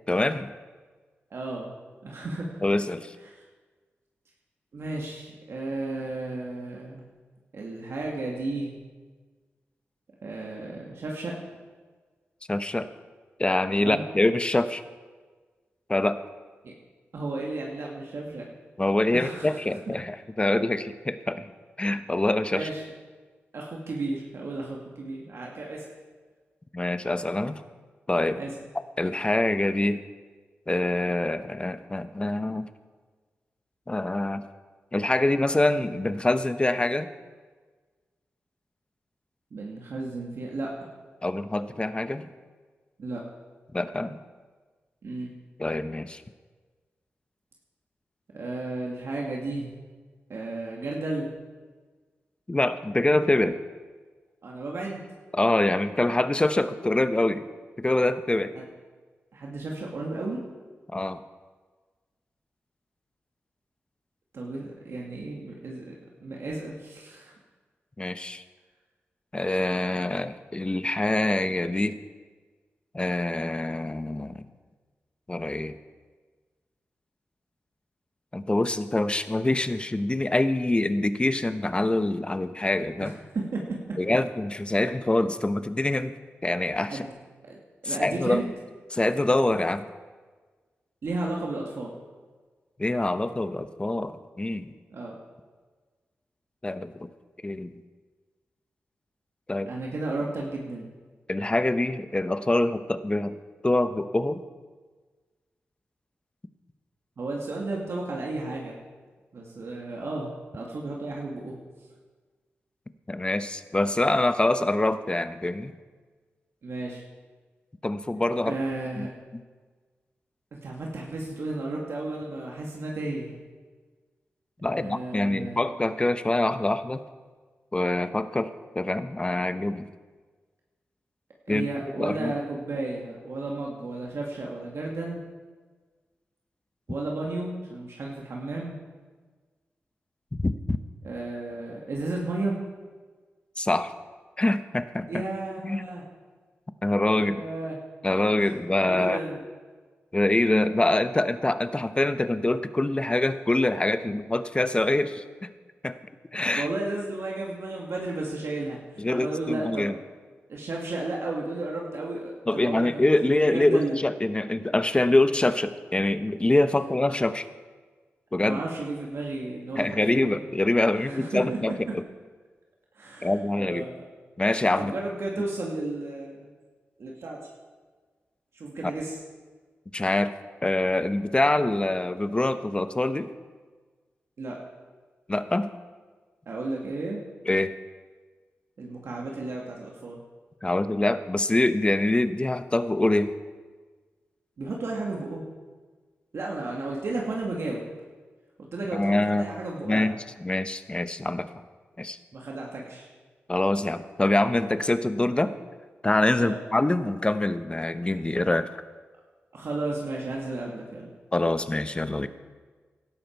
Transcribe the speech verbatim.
تمام؟ آه. طب اسأل. ماشي. آه الحاجة دي آه شفشق. شفشق؟ يعني لا، اه. هي مش شفشق، فلا. هو ايه اللي يعني لا مش شفشق؟ ما هو هي مش شفشق. هقول لك ايه طيب. والله مش شفشق. ماشي. اخوك كبير، هقول اخوك كبير. ع- ك- اسأل. ماشي، اسأل انا. طيب، اسأل. الحاجة دي آه آه آه آه آه. الحاجة دي مثلا بنخزن فيها حاجة بنخزن فيها؟ لا. أو بنحط فيها حاجة؟ لا. لا. مم. طيب ماشي. آه الحاجة دي آه جردل. لا، انت كده بتبعد. انا ببعد. اه يعني انت لحد شفشة كنت قريب قوي، انت كده بدأت تبعد. حد حد شفشق قريب قوي. اه. طب إز- يعني ايه إز... ما اسأل. ماشي. آه الحاجة دي آه ترى ايه؟ انت بص، انت مش مفيش مش مديني اي انديكيشن على ال- على الحاجة، فاهم؟ بجد مش مساعدني خالص. طب ما تديني هنت يعني احسن. أد... لا ساعدني اديك دور. هنت. ساعدني ادور يا عم. ليها علاقة بالاطفال. ليها علاقة بالأطفال. مم. اه. لا، اوكي. طيب، انا كده قربتك جدا. الحاجة دي الأطفال بيحط- بيحطوها في بقهم. هو السؤال ده ينطبق على اي حاجة، بس اه آه، الاطفال بيحطوا اي حاجة في بقهم. ماشي، بس لا أنا خلاص قربت يعني، فاهمني؟ ماشي. أنت المفروض برضه قربت. آه... انت عمال تحمسني تقول انا قربت قوي وانا ما حاسس ان انا تايه. لا يا عم، يعني آه... فكر كده شوية، واحدة واحدة، وفكر. تمام، هجيب. أنت هي كده قربت. ولا كوباية ولا مج ولا شفشق ولا جردل ولا بانيو عشان مفيش حاجة في الحمام. آه... ازازة مية. صح. ياه. يا راجل. ياه. يا راجل ده. ده ايه ده؟ ده ايه ده بقى؟ انت انت انت حرفيا انت كنت قلت كل حاجه، كل الحاجات اللي بنحط فيها سوائل. والله ازازة المية جت في دماغي من بدري بس شايلها. غير عمال اقول لا طب الصوماليه. شفشق لا، وبتقولي قربت قوي. طب طب اقول يعني لك ايه؟ مثلا ليه ليه قلت جردل. شق يعني؟ انت انا مش فاهم ليه قلت شفشق يعني؟ ليه افكر انا في شفشق؟ ما بجد. اعرفش جه في دماغي ان هو بالحرف. غريبه، غريبه قوي، مين بيتصرف شفشق؟ بجد حاجة غريبة. اه. ماشي يا طب عم. جرب كده توصل لل لبتاعتي. شوف كده جس. مش عارف. آه البتاع الببرونه بتاعت الاطفال دي. لا. لا. اقول لك ايه. ايه؟ المكعبات اللعبة بتاعت الاطفال. عملت اللعب، بس دي دي- يعني دي دي هحطها في اقول ايه؟ بيحطوا اي حاجة في بقهم. لا انا انا قلت لك وانا بجاوب. قلت لك الاطفال بتحط اي آه حاجة في بقها. ماشي ماشي ماشي، عندك حق. ماشي. ما خدعتكش. خلاص يا عم. طب يا عم، انت كسبت الدور ده. تعال ننزل اه. نتعلم ونكمل آه، الجيم دي، ايه رأيك؟ خلاص ماشي، هنزل اقابلك، يلا. خلاص ماشي، يلا بينا.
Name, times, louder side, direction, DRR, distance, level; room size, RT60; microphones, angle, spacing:
voice 1, 0.1-0.5 2.6-3.1 12.5-12.9 13.4-14.8 15.9-16.2 18.8-21.5 21.8-22.7 26.7-27.6 28.1-28.4 29.0-30.0 30.7-32.7 33.9-34.4 34.9-37.1 41.2-42.3 43.7-44.2 45.6-46.2 52.5-53.6 55.3-57.5 57.8-58.5 60.9-61.2 68.0-68.4 69.3-72.0 72.9-74.4 75.3-75.8 78.3-83.1 84.0-86.2 86.4-87.0 87.8-88.4 88.9-89.9 92.8-94.7 96.6-97.1 97.4-97.7 99.5-99.7 101.3-103.4 103.6-104.4 113.1-115.7 117.8-118.6 119.0-119.1 124.6-127.0 127.7-129.9 131.5-132.3 140.4-140.8 143.6-143.9 144.4-145.2 145.6-145.9 146.8-147.4 148.0-149.2 150.1-155.5 155.8-156.0 156.3-156.7 159.0-159.9 162.5-167.5 168.3-168.6 169.8-172.0 173.2-173.9 174.4-174.9 178.8-178.9 179.9-180.3 180.6-183.3 185.3-185.7 187.5-187.7 190.6-193.4 198.9-199.4 199.8-201.5 202.0-202.2 203.5-205.5 206.0-208.7 211.3-212.3, left 2 dB, 25° left, 11 dB, 0.9 m, -25 dB
voice 2, 1.3-1.7 2.0-2.6 3.3-3.4 4.7-7.0 7.5-8.7 10.2-11.4 13.8-14.0 16.6-16.7 17.1-18.5 19.1-19.6 22.5-22.8 23.5-25.8 28.4-28.5 39.5-40.9 43.0-43.2 45.0-45.3 48.3-49.7 50.3-51.3 54.4-55.0 58.6-58.7 59.3-60.4 64.3-65.9 66.2-67.3 83.0-84.0 86.9-87.1 87.5-87.6 87.8-88.4 91.0-91.9 94.9-95.2 99.7-100.9 107.2-108.8 109.3-111.6 116.6-117.0 118.4-119.1 120.5-123.3 124.6-125.6 131.5-135.2 136.9-138.8 141.0-142.6 145.1-146.0 147.1-147.8 148.4-148.5 148.9-149.4 156.5-160.0 160.5-164.0 168.4-170.4 171.0-172.0 173.0-174.0 174.8-176.5 177.0-177.4 178.5-179.2 184.4-184.6 186.5-187.2 188.8-190.2 194.6-195.4 196.3-197.8 198.6-200.1 202.3-203.1 206.4-206.6 209.5-211.1, right 2 dB, 70° right, -2 dB, 2.1 m, -33 dB
16.5 x 12.0 x 4.6 m, 1.4 s
cardioid pair, 65°, 5 cm